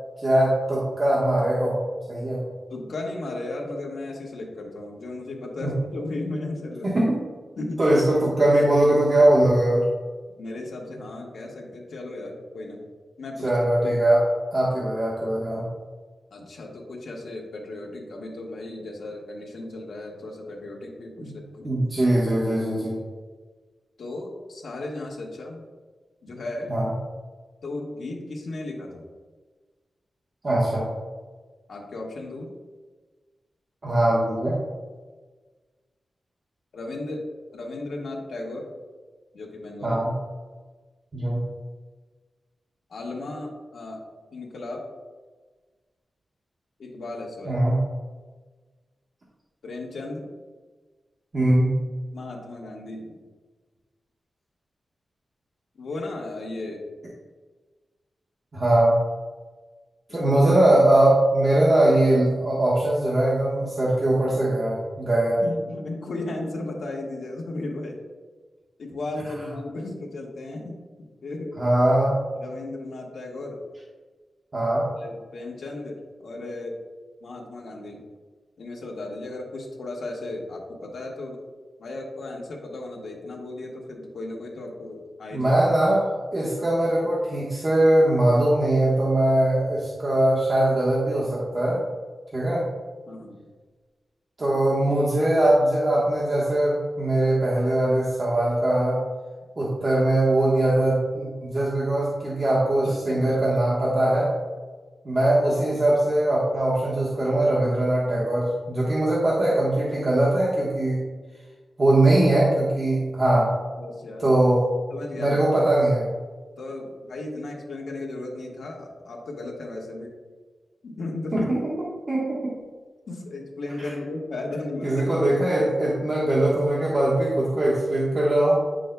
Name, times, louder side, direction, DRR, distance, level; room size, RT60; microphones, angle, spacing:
voice 1, 0.2-1.8 2.1-2.4 5.6-5.7 6.9-7.2 7.8-9.9 13.4-14.2 14.5-15.7 21.2-21.3 21.6-23.0 26.7-26.9 30.4-30.9 33.8-34.6 39.8-40.1 41.1-41.4 47.4-47.8 51.3-51.7 58.5-59.0 60.1-65.4 71.6-72.2 74.5-74.9 85.3-86.0 86.3-91.8 92.3-92.7 94.4-99.0 99.6-104.3 105.0-111.0 111.8-113.5 114.2-114.6 115.2-116.1 121.3-121.7 122.1-122.5 124.8-128.5, right 1 dB, 30° right, -7 dB, 1.2 m, -21 dB
voice 2, 2.7-7.0 7.6-7.8 10.4-12.8 13.2-13.6 16.3-21.7 24.0-25.6 26.2-26.7 27.6-29.1 31.7-32.5 36.7-38.7 39.3-40.0 42.9-44.0 44.3-44.9 46.8-47.6 49.6-50.2 52.1-53.2 55.7-56.8 60.1-60.3 65.4-68.0 68.8-71.6 72.4-73.6 75.0-76.8 77.2-78.1 78.6-81.4 81.8-85.5 93.1-93.4 102.8-103.6 103.9-104.0 113.8-114.3 114.9-115.4 116.6-120.1 120.8-121.5 123.1-125.1, left 2 dB, 80° left, -1 dB, 1.3 m, -35 dB
9.2 x 6.2 x 2.2 m, 1.4 s
wide cardioid pair, 175°, 0 cm